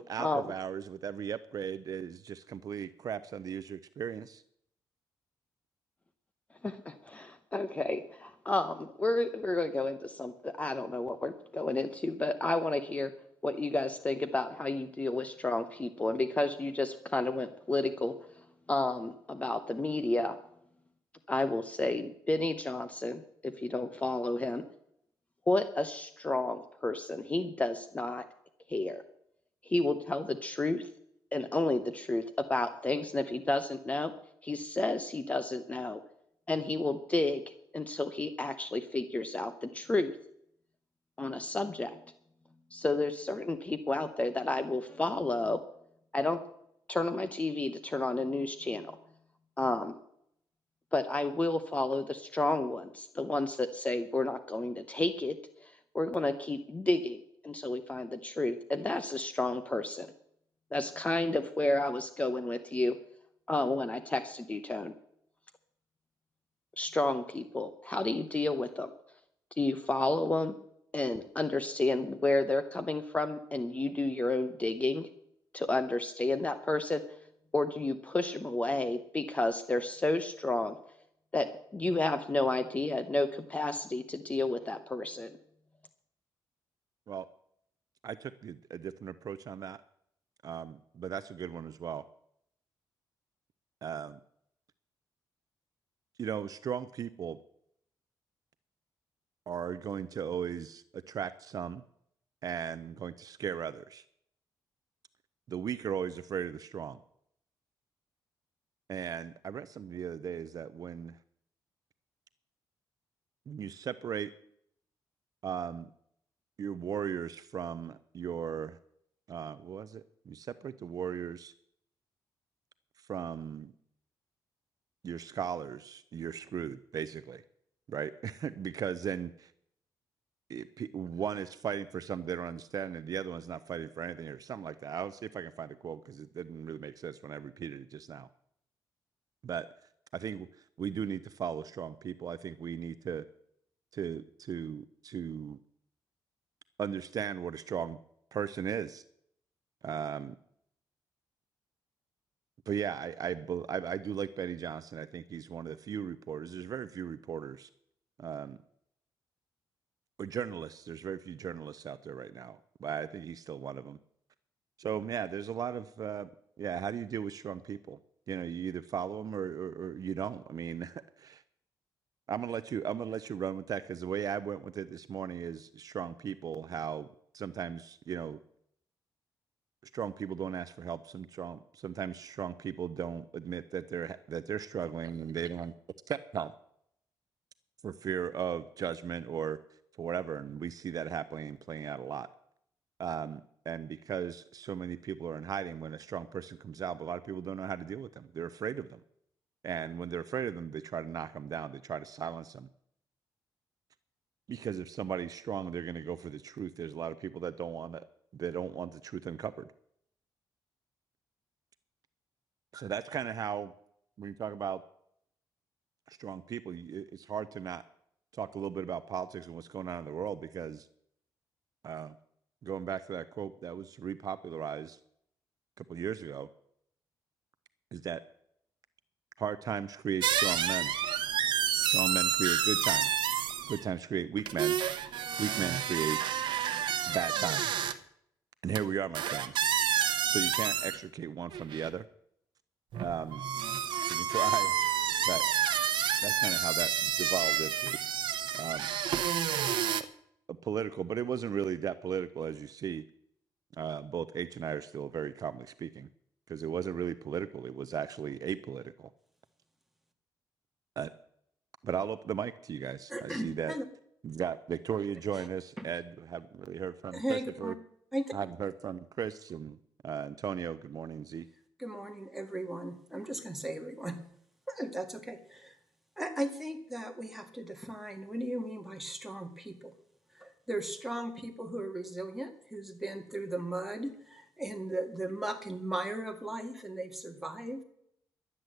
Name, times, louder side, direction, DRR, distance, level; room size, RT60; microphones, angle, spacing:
voice 1, 0.0-4.4 87.1-87.3 88.0-89.8 90.4-92.0 93.8-94.2 96.2-97.4 99.5-101.8 102.4-104.0 105.5-107.0 108.9-111.2 113.5-114.3 115.4-115.9 116.6-118.8 119.3-121.5 123.1-123.7 125.0-127.4 127.9-129.5 130.5-138.3 139.4-139.7 140.1-140.5 140.8-143.2 143.9-145.6 146.8-148.0 148.3-149.0 149.8-150.3 152.7-157.7 158.2-158.6 160.2-164.0 164.8-166.3 166.6-168.0 168.3-171.4 172.3-177.1 177.3-178.4 179.9-185.7 186.1-186.5 187.8-189.6 190.0-192.3 193.0-193.4 193.7-199.0 199.6-202.7 204.5-208.1 208.3-209.7 212.7-213.7 214.2-214.8 216.1-217.8 218.3-220.9 221.8-222.2 222.6-225.0 225.8-226.5 227.9-228.2 229.4-230.9 231.8-233.2 233.7-234.8 235.4-236.2 237.1-237.8 238.6-239.7 240.3-242.1 243.0-243.4 244.1-244.7 245.3-245.4 246.2-248.0 248.5-248.9 250.6-253.0 253.8-256.1 256.5-259.1 261.0-261.1 261.8-263.7 264.2-267.7 268.3-269.8 270.0-271.5, right 8 dB, 50° right, 14 dB, 0.5 m, -37 dB
voice 2, 6.6-13.1 13.4-18.1 18.7-20.4 21.3-24.6 25.5-28.3 28.7-29.0 29.6-30.9 31.3-34.1 34.4-36.0 36.5-37.4 37.7-40.1 41.2-42.0 42.7-45.6 46.1-46.4 46.9-49.0 49.6-50.0 50.9-57.2 57.4-60.1 60.7-63.0 63.5-64.9 66.8-68.9 69.6-70.5 70.9-75.1 75.5-77.0 77.5-80.8 81.3-85.3, left 2 dB, 15° left, 10 dB, 0.8 m, -31 dB
sound 1, 230.2-233.8 234.4-237.9 238.8-238.9 239.1-241.0 241.5-241.9 242.9-250.0, right 10 dB, 85° right, 0.9 m, -29 dB
voice 3, 263.1-263.8 265.8-265.9 267.1-267.8 268.1-268.3 271.8-274.2 274.7-275.8 276.2-279.9 280.3-287.8, right 1 dB, 5° right, 3 dB, 2.0 m, -37 dB
12.0 x 9.8 x 7.8 m, 0.70 s
cardioid pair, 135°, 8 cm